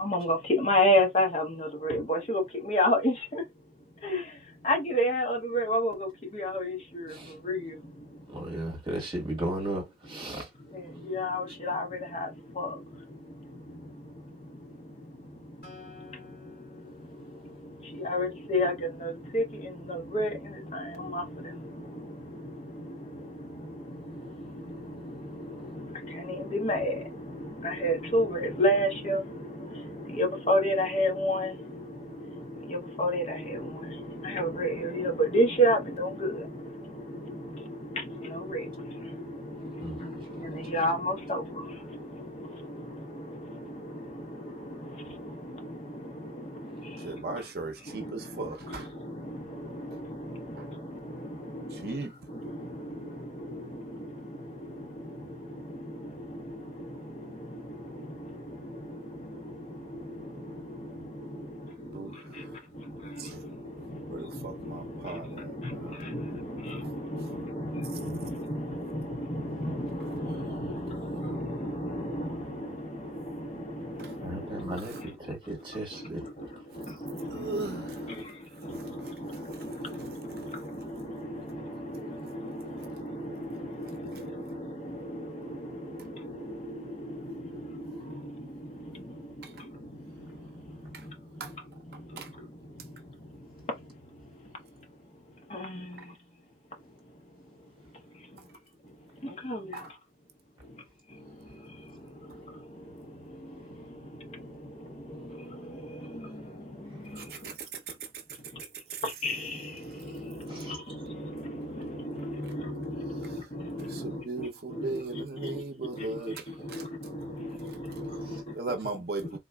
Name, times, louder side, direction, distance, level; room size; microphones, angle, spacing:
voice 1, 0.0-3.5 4.0-8.6 10.3-10.4 10.7-47.5 47.8-75.2 75.9-96.2 96.8-98.5 98.8-100.0 100.6-107.6 108.4-108.7 109.0-115.6 115.9-118.8, equal, 35° left, 0.8 m, -34 dB
voice 2, 8.3-10.5 39.8-40.0 40.5-40.7 74.2-76.3 76.9-77.0 110.5-110.8 118.3-118.4, right 1 dB, 30° right, 1.4 m, -36 dB
Acoustic guitar, 15.6-19.1, left 5 dB, 55° left, 2.7 m, -53 dB
voice 3, 47.0-48.9 50.6-50.7 51.7-52.1 61.9-62.6 63.2-63.4 64.1-66.1 66.8-66.9 74.0-74.1 74.8-75.0 77.3-78.2 78.7-78.8 89.4-89.5 90.9-91.0 91.4-91.5 92.2-92.3 99.7-99.9 107.2-107.5 108.9-109.0 113.2-113.3 113.8-116.9 118.5-119.4, right 3 dB, 60° right, 0.6 m, -38 dB
3.8 x 2.9 x 2.2 m
head